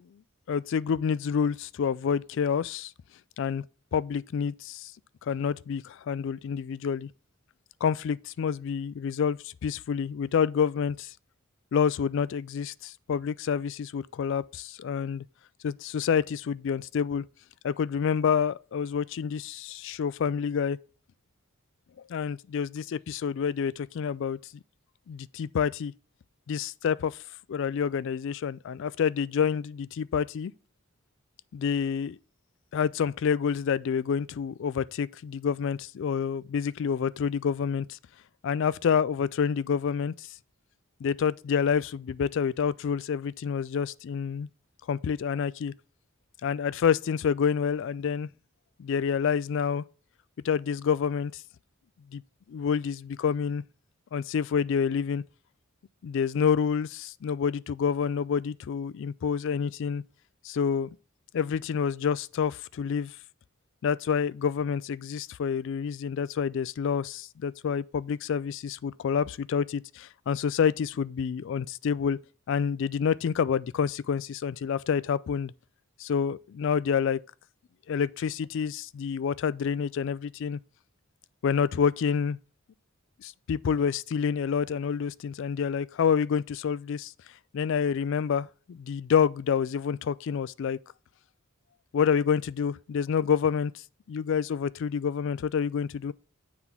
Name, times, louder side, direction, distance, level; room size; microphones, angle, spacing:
voice 1, 0.5-2.9 3.4-3.6 3.9-4.9 5.3-7.1 7.8-11.1 11.7-15.2 15.6-17.2 17.6-20.8 22.1-24.6 25.1-25.9 26.5-27.2 27.5-30.5 31.5-32.2 32.7-38.0 38.4-40.3 41.0-44.5 44.9-45.7 46.4-48.3 48.8-49.8 50.4-51.4 52.1-52.2 52.5-53.6 54.1-55.2 56.0-60.0 60.4-60.9 61.3-63.1 63.8-72.2 72.5-75.5 76.0-77.2 77.9-80.6 81.4-82.4 83.2-87.1 87.5-90.8 91.9-93.7 94.1-96.1, left 7 dB, 60° left, 0.3 m, -28 dB
8.0 x 3.7 x 5.7 m
head